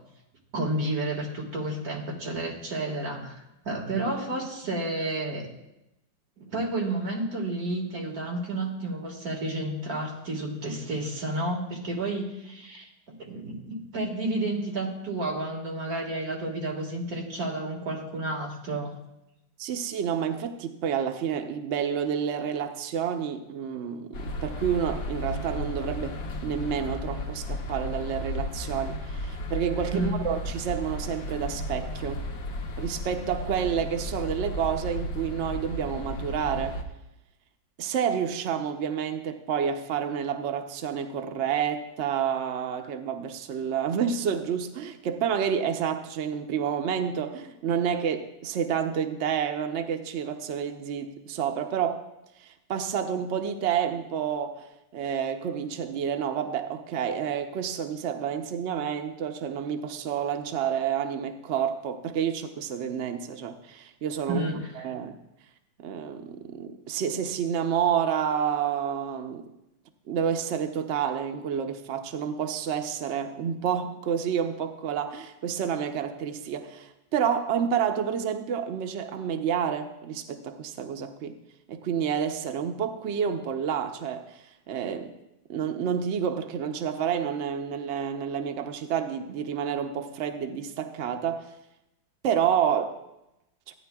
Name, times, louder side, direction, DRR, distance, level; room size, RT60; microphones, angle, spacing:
voice 1, 0.5-3.3 3.6-5.5 6.4-12.9 13.2-18.9 29.9-30.2 64.3-64.7, right 2 dB, 50° right, -1 dB, 2.2 m, -31 dB
voice 2, 3.9-4.4 19.6-32.2 32.8-36.8 37.8-52.0 52.4-64.5 64.8-65.2 65.8-69.5 70.1-81.4 81.7-85.1 85.5-91.5 92.2-93.0, right 8 dB, 85° right, 7 dB, 0.6 m, -29 dB
Baker Street - Bell of Marylebone Parish Church, 24.1-36.8, left 1 dB, 65° left, 1.5 m, -34 dB
14.5 x 9.5 x 2.3 m, 0.90 s
omnidirectional pair, 2.0 m